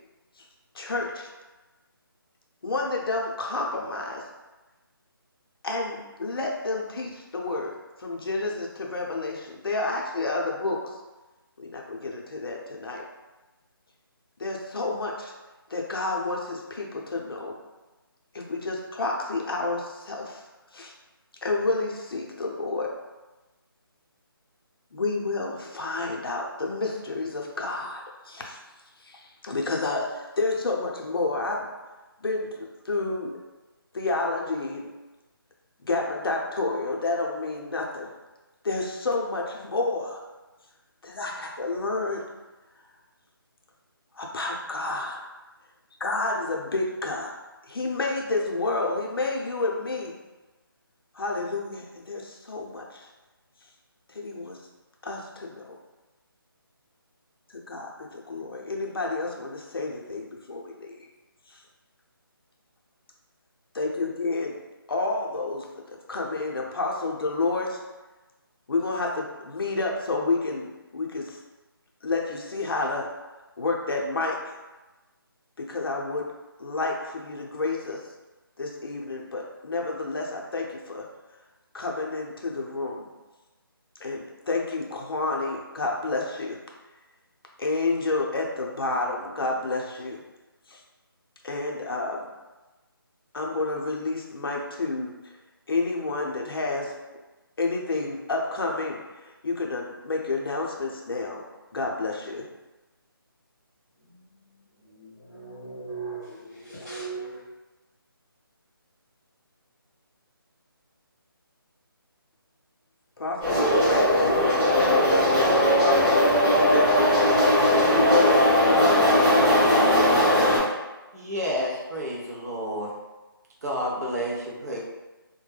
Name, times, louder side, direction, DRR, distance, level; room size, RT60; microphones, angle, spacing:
voice 1, 0.7-1.3 2.6-4.2 5.6-11.0 11.6-13.0 14.4-15.3 15.7-17.6 18.3-20.4 20.7-20.9 21.4-22.9 24.9-28.6 29.0-31.7 32.2-33.3 33.9-34.9 35.8-38.1 38.6-40.2 41.0-42.2 44.1-45.2 46.0-47.3 47.7-50.1 51.1-53.1 54.1-54.6 55.0-55.8 57.5-61.1 61.5-61.6 63.7-64.5 64.9-65.7 66.1-67.8 68.7-71.4 72.0-73.1 73.6-74.6 75.6-76.3 76.6-78.0 78.6-81.1 81.7-83.1 84.0-86.6 87.6-90.2 90.7-90.8 91.4-92.3 93.3-95.1 95.7-96.9 97.6-101.4 101.7-102.4 113.2-116.9 117.8-120.1 120.5-120.7, left 3 dB, 70° left, 0 dB, 0.6 m, -30 dB
voice 2, 104.8-107.4, right 4 dB, ahead, -21 dB, 0.3 m, -38 dB
sound 1, 113.4-120.6, left 1 dB, 20° right, 1.1 m, -19 dB
voice 3, 121.1-122.9 123.6-124.8, equal, 45° right, -3 dB, 0.6 m, -30 dB
2.2 x 2.1 x 3.2 m, 1.1 s
figure-of-eight pair, 170°, 13 cm